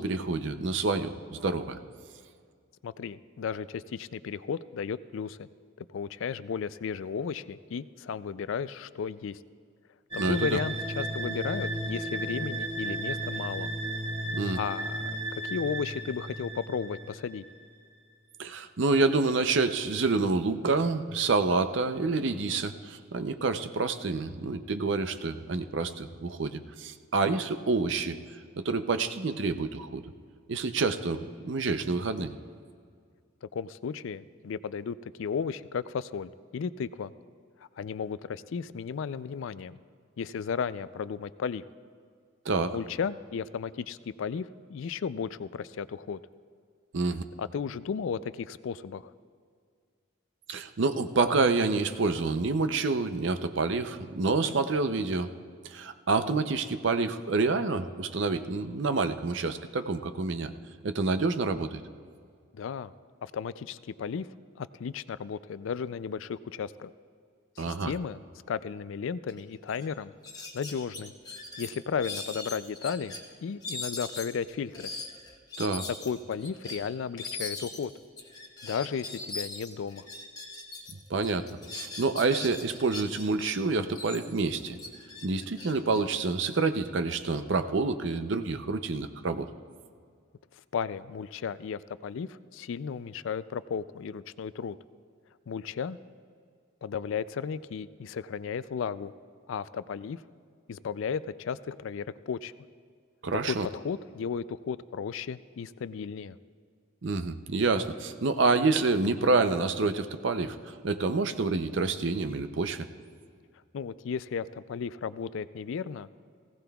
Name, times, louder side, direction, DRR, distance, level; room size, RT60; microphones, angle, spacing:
voice 1, 0.0-1.8 10.2-10.6 14.3-14.6 18.4-28.2 28.6-30.0 30.5-32.3 42.5-42.8 46.9-47.2 50.5-55.3 55.6-60.5 60.8-61.8 67.6-67.9 75.6-75.9 81.1-81.5 81.7-84.8 85.2-89.5 103.2-103.7 107.0-112.9, right 3 dB, 55° right, 10 dB, 0.5 m, -28 dB
voice 2, 2.8-5.5 5.8-9.4 10.2-13.7 14.6-15.0 15.3-17.4 33.4-37.1 37.8-39.8 40.2-41.6 42.7-46.2 47.4-49.1 62.5-62.9 63.2-64.3 64.6-66.9 67.6-68.2 68.5-70.1 70.5-71.1 71.6-73.1 73.4-74.9 75.9-77.9 78.6-80.1 90.7-94.8 95.5-96.0 96.8-99.1 99.5-100.2 100.7-102.5 103.3-106.4 113.7-116.1, left 6 dB, 65° left, 16 dB, 0.3 m, -34 dB
sound 1, 10.1-17.6, right 2 dB, 20° right, 1.7 m, -34 dB
glass creaking, 69.3-69.4 69.7-69.9 70.2-73.2 73.6-80.9 81.2-83.5 83.9-86.8, left 3 dB, 20° left, 1.0 m, -40 dB
19.0 x 16.5 x 2.3 m, 2.1 s
head